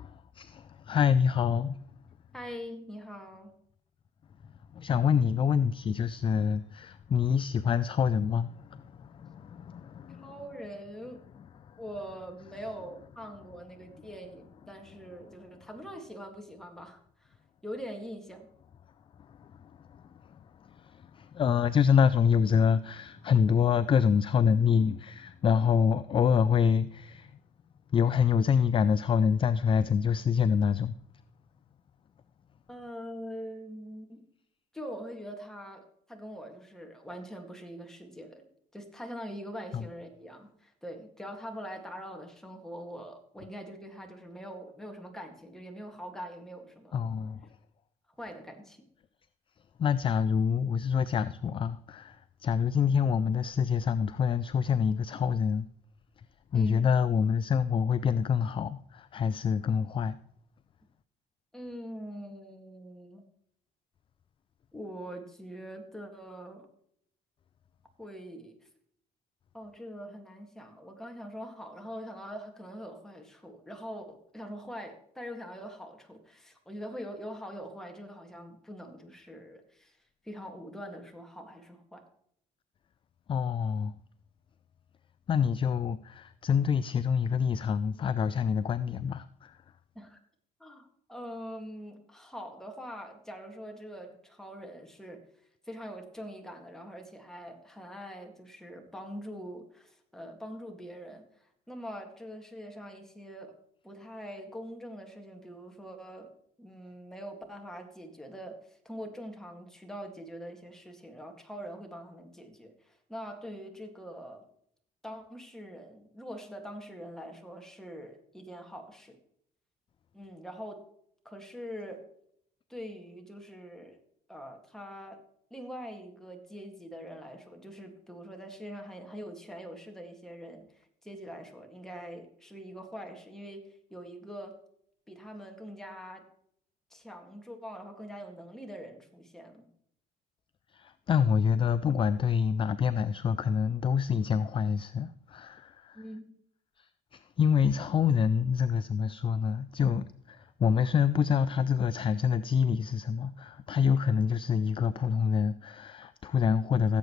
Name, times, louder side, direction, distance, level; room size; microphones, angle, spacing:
voice 1, 0.0-1.8 4.7-10.3 11.6-11.8 19.2-27.4 27.9-30.9 39.7-39.9 46.9-47.5 49.8-55.7 56.5-60.2 83.3-83.9 85.3-89.6 140.7-146.0 146.8-157.0, left 7 dB, 30° left, 0.4 m, -27 dB
voice 2, 2.3-3.5 10.2-11.3 11.8-17.3 17.6-18.5 32.7-34.3 34.7-38.5 38.7-47.0 48.2-48.9 56.5-56.9 61.5-63.2 64.7-66.7 68.0-68.6 69.5-80.0 80.2-82.0 89.9-90.2 90.6-95.2 95.6-101.3 101.7-103.5 103.8-106.3 106.6-114.5 115.0-119.2 120.1-120.8 121.2-122.0 122.7-124.0 124.3-125.2 125.5-134.6 135.1-136.2 136.9-139.7 145.9-146.3, equal, 5° left, 2.0 m, -43 dB
16.5 x 7.9 x 3.1 m
cardioid pair, 110°, 17 cm